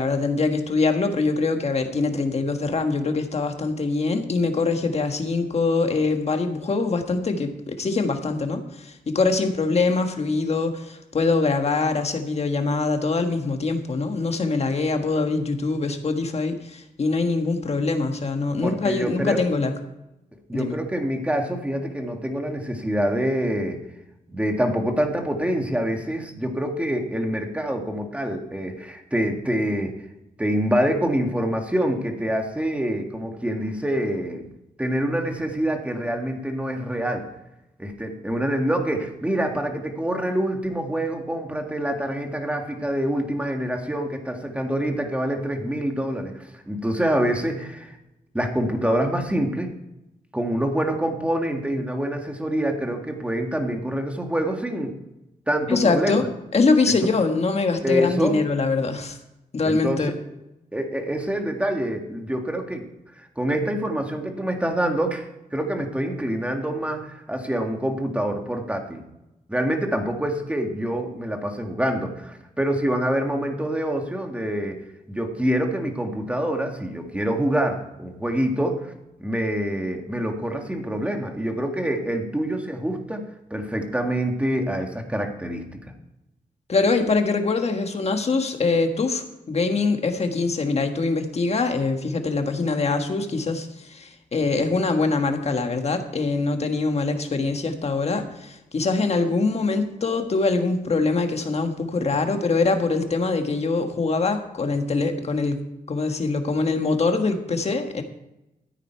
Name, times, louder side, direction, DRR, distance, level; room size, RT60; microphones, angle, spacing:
voice 1, 0.0-19.7 20.5-20.7 55.7-56.3 56.5-59.2 59.5-60.1 86.7-105.6 105.9-108.0, left 3 dB, 45° left, 6 dB, 1.5 m, -23 dB
voice 2, 18.6-19.4 20.5-23.8 24.3-29.9 30.4-34.5 34.8-37.3 37.8-48.0 48.3-49.7 50.3-54.9 55.5-56.2 56.9-57.1 57.8-58.4 59.6-60.1 60.7-62.8 63.4-65.3 65.5-69.0 69.5-74.8 75.1-78.9 79.2-83.2 83.5-85.6, right 1 dB, 10° right, 3 dB, 1.8 m, -26 dB
13.5 x 9.1 x 4.5 m, 0.92 s
wide cardioid pair, 105°, 15 cm